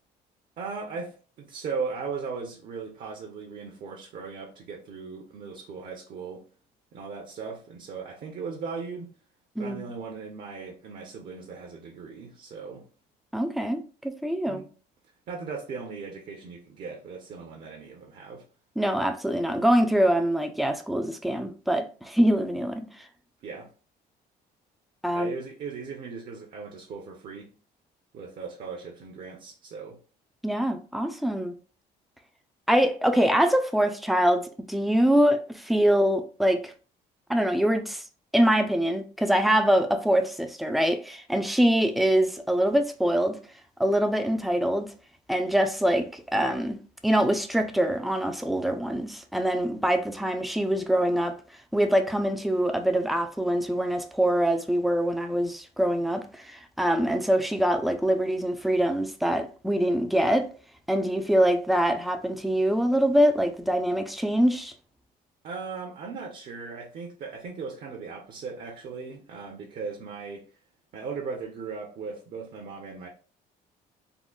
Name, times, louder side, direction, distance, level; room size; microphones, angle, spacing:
voice 1, 0.6-6.5 6.9-9.1 9.6-12.9 14.5-14.7 15.3-18.4 23.4-23.7 25.1-27.5 28.1-30.0 65.4-70.5 70.9-73.1, right 5 dB, 55° right, 0.7 m, -38 dB
voice 2, 13.3-14.6 18.8-23.1 25.0-25.3 30.4-31.5 32.7-36.7 37.3-38.0 38.3-43.4 43.8-44.9 45.3-46.8 47.0-51.4 51.7-60.5 60.9-64.7, equal, ahead, 0.4 m, -24 dB
3.6 x 2.1 x 2.2 m
cardioid pair, 110°, 17 cm